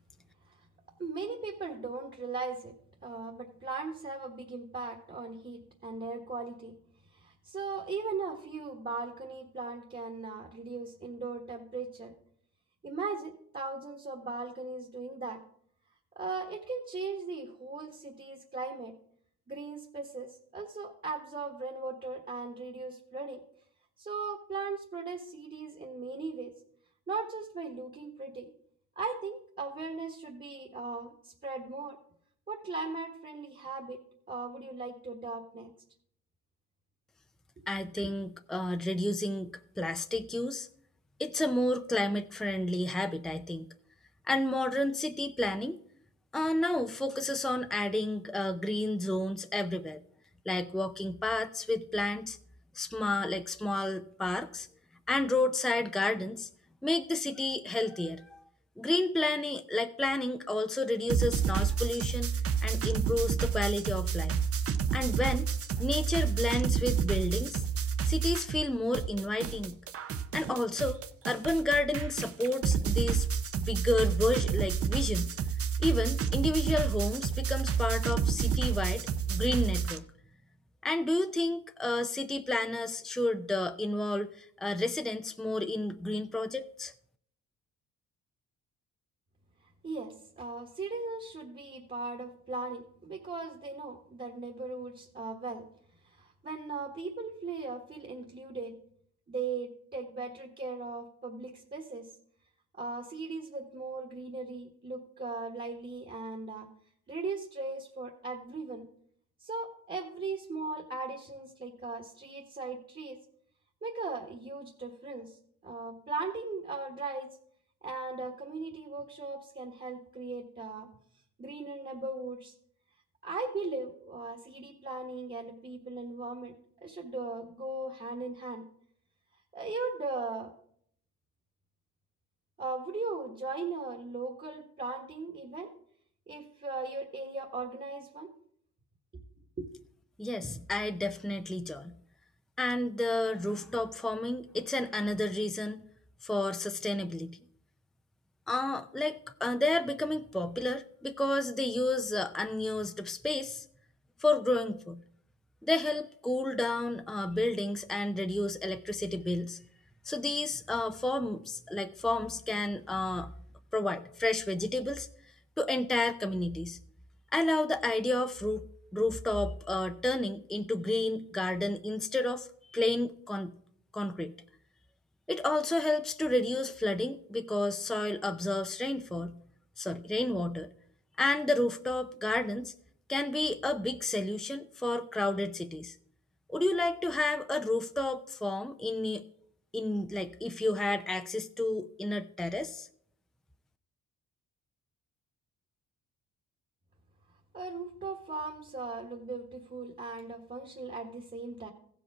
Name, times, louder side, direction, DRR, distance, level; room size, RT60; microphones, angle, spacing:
voice 1, 1.0-2.7 3.0-6.7 7.1-12.1 12.8-15.4 16.1-18.9 19.5-23.4 24.0-26.5 27.1-28.5 29.0-32.0 32.5-34.0 34.3-35.7 89.8-95.7 96.0-98.8 99.3-102.1 102.7-106.7 107.1-108.9 109.4-113.2 113.8-115.4 115.6-117.3 117.8-120.9 121.4-122.5 123.2-126.5 126.8-128.6 129.5-130.5 132.6-135.7 136.3-138.3 139.6-139.7 197.5-201.7, right 3 dB, 30° right, 1 dB, 1.4 m, -38 dB
voice 2, 37.7-40.7 41.2-43.7 44.3-45.8 46.3-50.0 50.5-52.4 52.7-54.7 55.1-56.5 56.8-58.4 58.8-62.3 62.6-64.4 64.9-65.5 65.8-67.6 68.0-69.7 70.3-71.0 71.2-73.3 73.6-75.3 75.8-80.0 80.8-86.9 140.2-141.9 142.6-145.8 146.2-147.3 148.5-153.6 154.2-155.0 155.6-159.6 160.0-163.3 163.7-165.1 165.6-166.8 167.3-168.6 168.9-173.5 173.9-174.3 175.3-179.3 179.8-180.7 181.2-182.7 183.1-186.0 186.5-189.2 189.7-192.9, left 1 dB, ahead, 7 dB, 0.5 m, -31 dB
Music loop, 61.1-68.7 68.9-80.0, right 7 dB, 50° right, 0.7 m, -30 dB
15.0 x 5.1 x 4.8 m, 0.64 s
cardioid pair, 90°, 30 cm